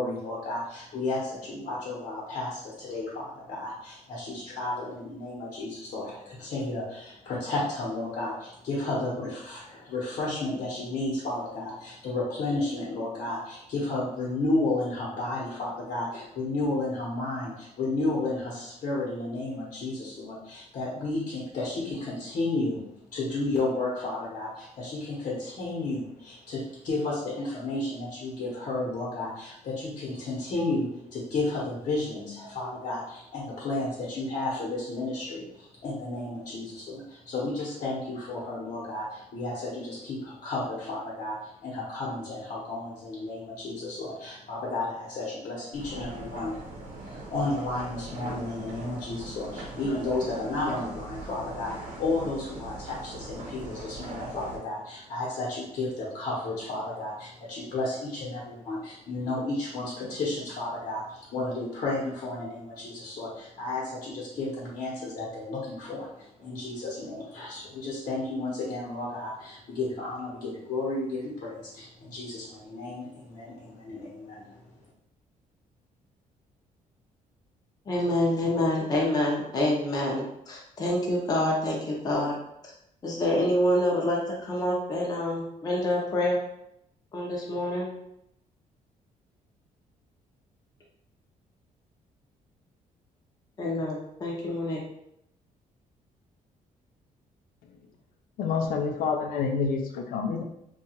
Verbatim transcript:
Lord God. We ask that you watch over our pastor today, Father God, as she's traveling in the name of Jesus, Lord. Continue to protect her, Lord God. Give her the ref- refreshment that she needs, Father God, the replenishment, Lord God. Give her renewal in her body, Father God, renewal in her mind, renewal in her spirit in the name of Jesus, Lord, that we can, that she can continue to do your work, Father God, that she can continue to give us the information that you give her, Lord God, that you can continue to give her the visions, Father God, and the plans that you have for this ministry in the name of Jesus, Lord. So we just thank you for her, Lord God. We ask that you just keep her covered, Father God, in her comings and her goings in the name of Jesus, Lord. Father God, I ask that you bless each and every one on the line this morning in the name of Jesus, Lord. Even those that are not on the line, Father God, all those who are attached to Saint Peter's this morning, Father God, I ask that you give them coverage, Father God, that you bless each and every one. You know each one's petitions, Father God, what are they praying for in the name of Jesus, Lord. I ask that you just give them the answers that they're looking for in Jesus' name. So we just thank you once again, Lord God. We give you honor, we give you glory, we give you praise. In Jesus' mighty name, amen, amen, and amen. Amen, amen, amen, amen. Thank you, God. Thank you, God. Is there anyone that would like to come up and um render a prayer on this morning? Amen. Thank you, Monique. The Most Heavenly Father, in the name of Jesus, we come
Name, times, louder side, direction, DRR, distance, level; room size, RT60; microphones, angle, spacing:
voice 1, 0.0-22.8 23.1-46.7 47.0-74.7, left 2 dB, 60° left, -6 dB, 0.9 m, -32 dB
sound 1, 45.7-54.6, right 2 dB, 70° right, 0.8 m, -41 dB
voice 2, 77.9-82.4 82.6-82.7 83.0-86.4 87.1-87.9 93.6-94.8, left 1 dB, 25° left, -2 dB, 0.6 m, -27 dB
voice 3, 98.4-100.4, left 5 dB, 85° left, 4 dB, 0.5 m, -28 dB
2.8 x 2.3 x 2.8 m, 0.79 s
cardioid pair, 140°, 14 cm